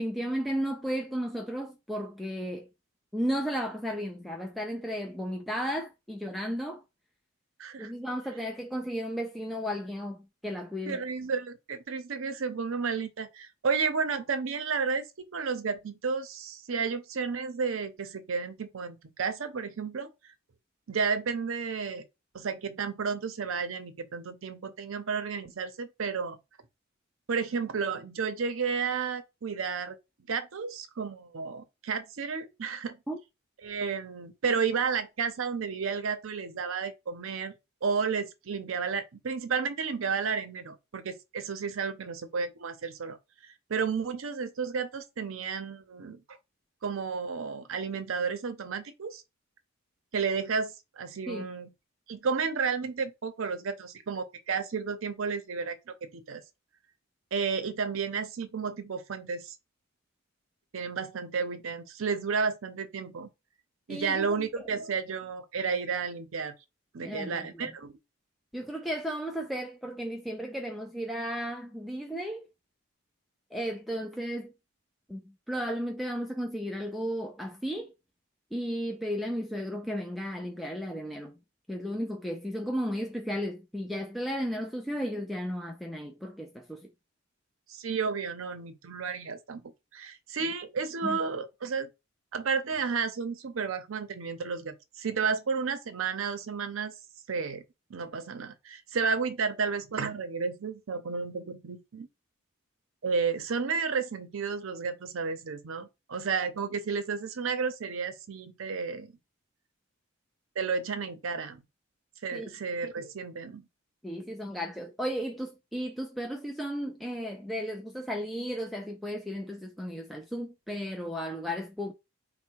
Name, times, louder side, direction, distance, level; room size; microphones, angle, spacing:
voice 1, 0.0-2.7 3.1-6.8 7.8-11.0 33.1-33.2 51.3-51.5 63.9-64.7 67.0-67.7 68.5-72.4 73.5-74.5 75.1-75.2 75.5-77.9 78.5-81.4 81.7-86.9 91.0-91.2 112.3-112.5 114.0-121.9, equal, ahead, 0.3 m, -34 dB
voice 2, 7.6-7.9 10.9-15.0 15.3-20.3 20.9-22.0 22.3-26.4 27.3-30.0 30.3-33.0 33.6-37.5 37.8-43.2 43.4-46.2 46.8-49.2 50.1-51.7 52.1-56.4 57.3-59.5 60.7-63.3 63.9-66.5 66.9-68.0 87.7-89.6 89.9-91.9 92.3-96.9 97.3-97.6 97.9-102.1 103.0-109.1 110.6-111.6 112.2-113.6, right 5 dB, 75° right, 0.6 m, -32 dB
4.1 x 2.1 x 4.5 m
head